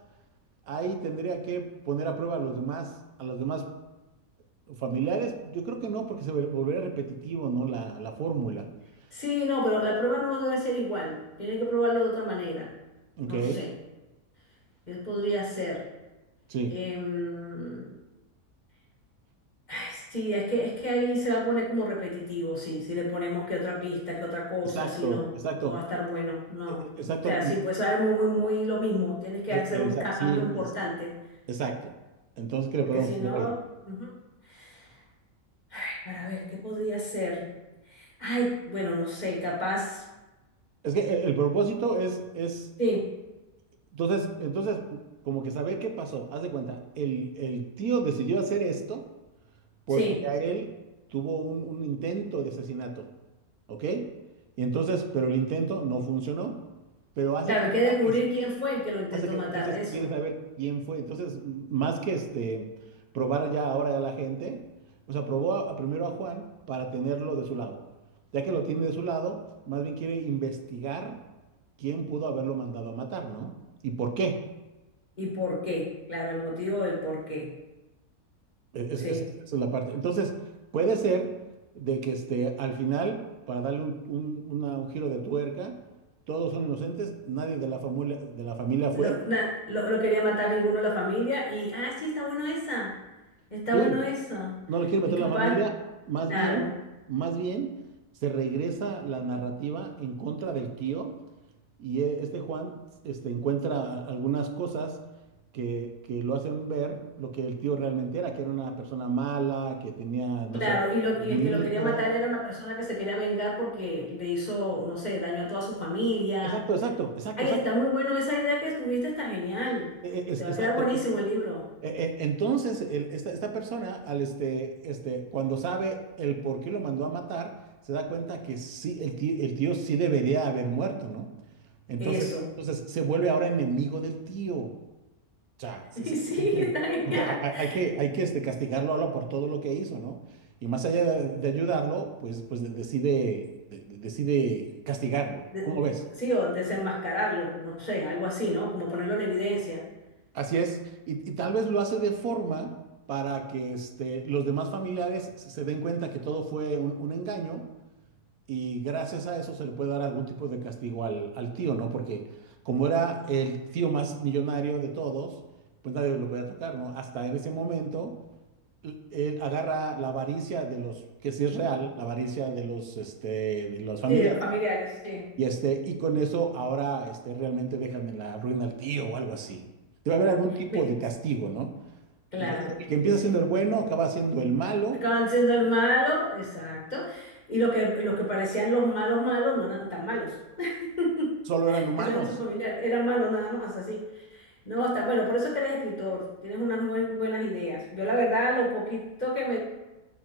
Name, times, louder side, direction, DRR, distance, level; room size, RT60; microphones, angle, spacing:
voice 1, 0.7-2.9 3.2-3.6 4.7-8.7 13.2-13.6 16.5-16.7 24.6-25.8 26.7-27.5 29.5-30.5 31.5-31.9 32.4-33.5 40.8-42.7 43.9-45.0 45.2-49.0 49.9-50.7 51.1-53.1 53.7-54.1 54.6-56.6 57.2-57.6 57.8-58.1 59.1-62.7 63.1-64.6 65.1-67.8 68.3-69.4 69.7-71.2 71.8-73.5 73.8-74.4 78.7-79.2 79.5-80.3 80.7-81.3 81.7-83.2 83.5-85.8 86.3-89.2 93.7-94.0 94.7-95.7 96.1-96.7 97.1-97.7 98.2-101.1 101.8-102.7 103.0-105.0 105.5-110.8 111.3-112.0 116.4-117.6 120.0-121.0 121.8-127.5 127.9-131.3 131.9-132.3 132.6-134.7 135.6-136.1 136.4-136.7 137.1-140.2 140.6-143.4 143.7-145.9 150.3-150.8 151.1-152.7 153.1-157.6 158.5-162.2 162.7-165.3 165.8-168.1 168.8-174.3 175.4-179.6 180.1-181.7 182.4-185.0 191.5-192.3, right 5 dB, 75° right, 5 dB, 1.2 m, -29 dB
voice 2, 9.1-12.7 13.3-13.7 14.9-15.8 16.7-17.9 19.7-25.3 25.6-31.1 32.9-33.6 33.9-34.1 34.5-34.9 35.7-37.4 37.9-40.0 42.8-43.1 49.9-50.2 57.5-60.1 75.2-77.5 79.0-79.3 88.9-92.9 93.5-94.6 95.1-95.6 96.3-96.7 110.6-116.6 117.4-119.9 120.4-121.6 132.0-132.5 135.9-137.8 145.5-145.8 146.2-149.8 174.1-175.3 180.2-180.3 180.7-180.8 182.3-182.8 183.0-183.4 185.0-191.3 191.7-199.6, equal, 30° left, -5 dB, 1.6 m, -29 dB
11.5 x 4.5 x 3.0 m, 1.1 s
omnidirectional pair, 1.6 m